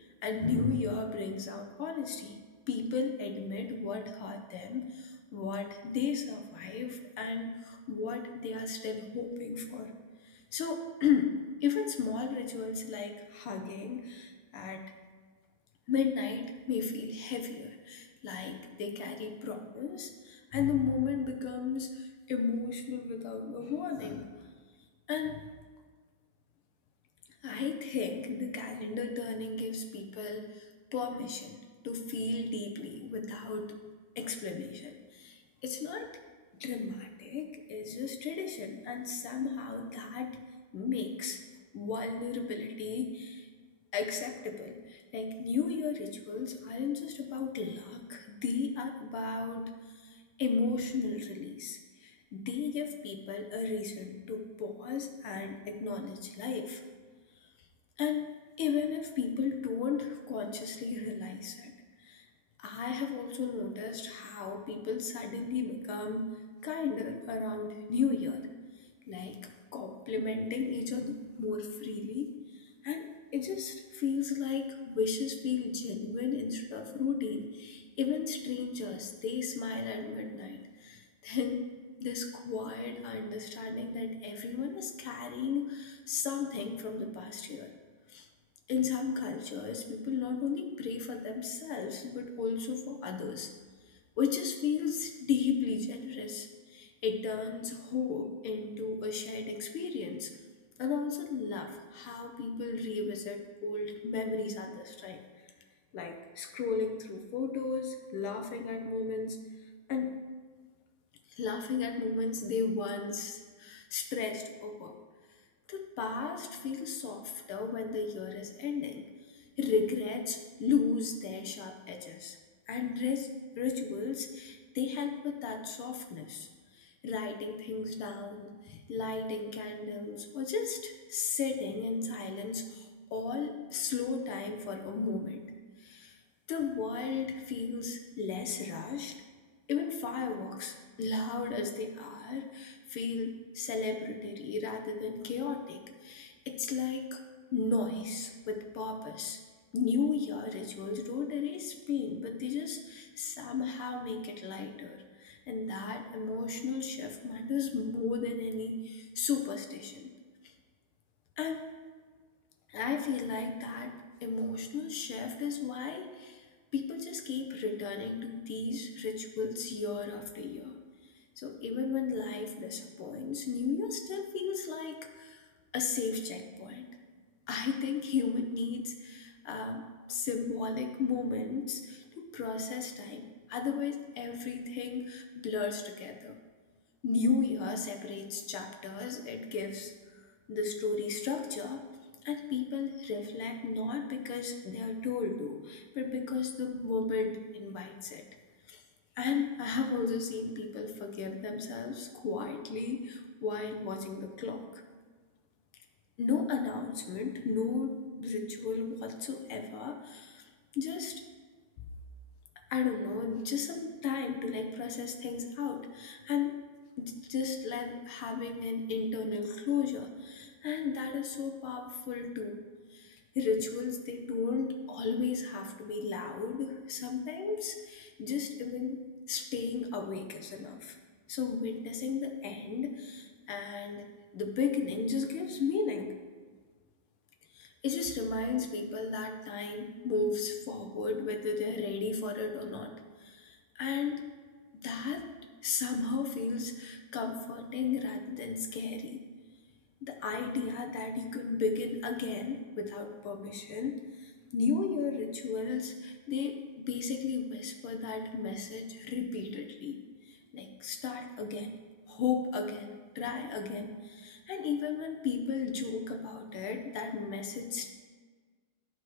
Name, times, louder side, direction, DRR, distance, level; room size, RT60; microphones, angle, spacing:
voice 1, 0.0-2.4 2.7-9.9 10.2-14.8 15.9-24.5 25.1-25.4 27.4-31.6 31.8-33.7 34.2-36.1 36.5-40.4 40.7-41.4 41.7-43.5 43.9-49.7 50.0-56.8 58.0-58.3 58.6-61.7 62.0-62.2 62.6-66.3 66.6-68.5 69.1-69.4 69.7-72.3 72.8-81.7 82.0-87.7 88.1-88.3 88.7-93.5 94.2-100.3 100.8-105.2 105.9-109.4 109.9-110.1 111.3-114.9 115.7-119.0 119.3-122.4 122.7-123.3 123.6-126.5 126.7-135.4 135.8-136.2 136.5-139.2 139.7-147.2 147.5-149.4 149.7-160.1 161.4-161.7 162.7-166.5 166.7-170.7 171.4-175.4 175.7-176.9 177.5-186.3 187.0-189.9 190.5-191.8 192.2-198.2 198.7-198.8 199.2-204.6 206.2-210.5 210.7-211.2 212.7-216.6 217.0-222.6 222.9-231.0 231.3-234.0 234.3-236.1 237.5-242.9 243.2-244.2 244.7-245.3 245.6-249.2 250.0-260.0 260.3-261.7 262.1-267.9, left 5 dB, 75° left, 5 dB, 1.6 m, -35 dB
12.0 x 4.5 x 3.1 m, 1.5 s
omnidirectional pair, 2.4 m